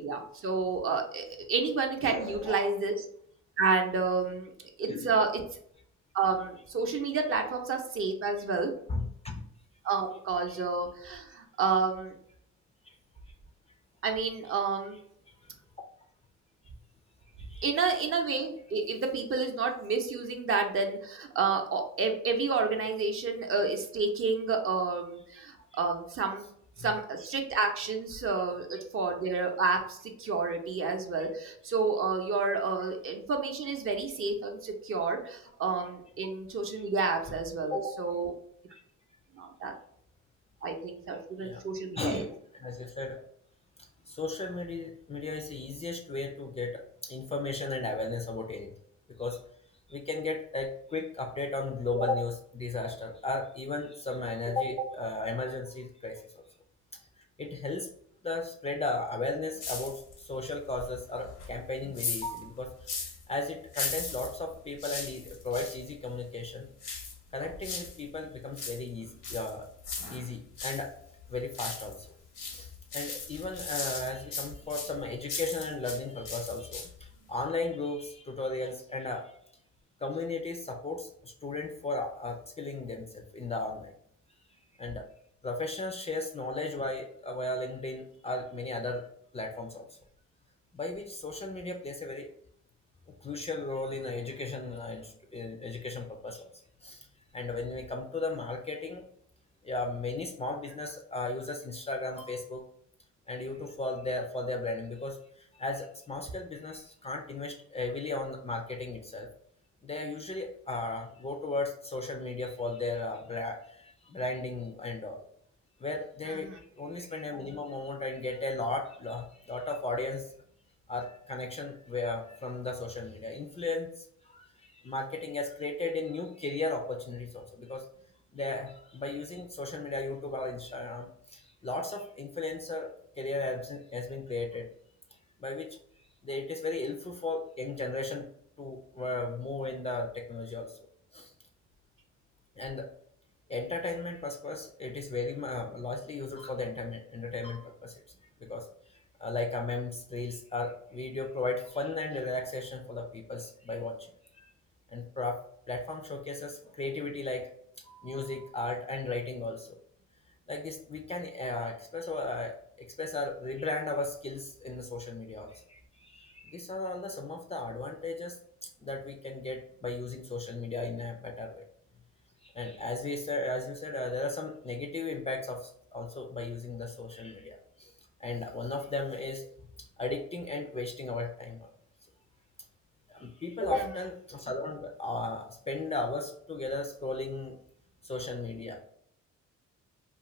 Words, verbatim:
Yeah. So uh, anyone can utilize this, and um, it's uh, it's um, social media platforms are safe as well, uh, because uh, um, I mean, um, in a in a way, i- if the people is not misusing that, then uh, o- ev- every organization uh, is taking um, um, some some strict actions uh, for their app security as well. So uh, your uh, information is very safe and secure um, in social media apps as well. So uh, that I think social Yeah. social media is. As you said, social media media is the easiest way to get information and awareness about anything because we can get a quick update on global news, disaster, or even some energy uh, emergency crisis also. It helps the spread uh, awareness about social causes or campaigning very easily because as it contains lots of people and it provides easy communication, connecting with people becomes very easy, uh, easy and very fast also. And even uh, as we come for some education and learning purpose also, online groups, tutorials, and uh, community supports students for uh, upskilling themselves in the online. And uh, professionals shares knowledge via, uh, via LinkedIn or many other platforms also, by which social media plays a very crucial role in the education uh, inst- in education purpose also. And when we come to the marketing, yeah, many small business uh, uses Instagram, Facebook, and YouTube for their for their branding because as small scale business can't invest heavily on marketing itself, they usually uh, go towards social media for their uh, bra- branding and all, where they Mhm. only spend a minimum amount and get a lot lot, lot of audience or connection where from the social media influence marketing has created a new career opportunities also because they by using social media, YouTube or Instagram, lots of influencer career has been, has been created, by which they, it is very helpful for young generation to uh, move in the technology also. And entertainment purpose, it is very uh, largely used for the entertainment entertainment purpose itself because uh, like uh, memes, reels or video provide fun and relaxation for the peoples by watching. And pro- platform showcases creativity like music, art, and writing also. Like this we can uh, express our uh, express our rebrand our skills in the social media also. These are all the some of the advantages that we can get by using social media in a better way. And as we said, as you said, uh, there are some negative impacts of also by using the social media, and one of them is addicting and wasting our time. Um, people often Mhm. surround uh, spend hours together scrolling social media,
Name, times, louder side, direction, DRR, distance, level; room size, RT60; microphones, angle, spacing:
voice 1, 0.0-3.0 3.6-4.5 4.8-5.4 6.1-8.7 9.8-12.1 14.0-15.0 17.6-26.5 26.8-38.3 39.3-39.7 40.6-42.2 116.4-116.6 183.7-183.8, right 4 dB, 45° right, 4 dB, 0.6 m, -30 dB
voice 2, 2.0-2.7 4.9-5.1 8.9-9.4 10.5-10.6 12.9-13.0 15.4-15.5 17.4-17.7 26.8-26.9 36.8-36.9 37.7-37.8 38.7-38.8 41.4-41.6 42.0-42.3 42.5-43.2 44.1-48.7 49.2-49.4 49.9-56.4 57.2-57.9 58.2-66.7 67.3-69.7 70.1-70.9 71.3-72.1 72.5-79.3 80.0-83.9 84.8-85.1 85.4-89.1 89.3-89.9 90.7-92.3 93.2-96.5 96.8-97.1 97.3-99.0 99.6-102.6 103.3-109.3 109.8-115.2 115.8-120.3 120.9-127.9 128.3-132.9 133.2-134.7 135.4-135.7 136.2-138.3 138.6-140.7 141.1-141.3 142.6-142.9 143.5-148.0 148.4-154.1 154.4-154.5 154.9-155.4 155.7-157.5 157.8-159.8 160.5-168.4 168.8-171.7 172.4-177.9 178.2-179.5 180.0-181.7 183.1-187.6 188.0-188.8, left 3 dB, 20° left, 3 dB, 0.3 m, -36 dB
sound 1, 59.6-60.3 60.7-63.2 63.7-65.8 66.8-68.0 68.4-70.9 71.2-72.0 72.4-76.0 76.3-77.1 77.4-77.5, left 4 dB, 90° left, 0.9 m, -38 dB
2.4 x 2.4 x 2.9 m, 0.65 s
cardioid pair, 90°, 30 cm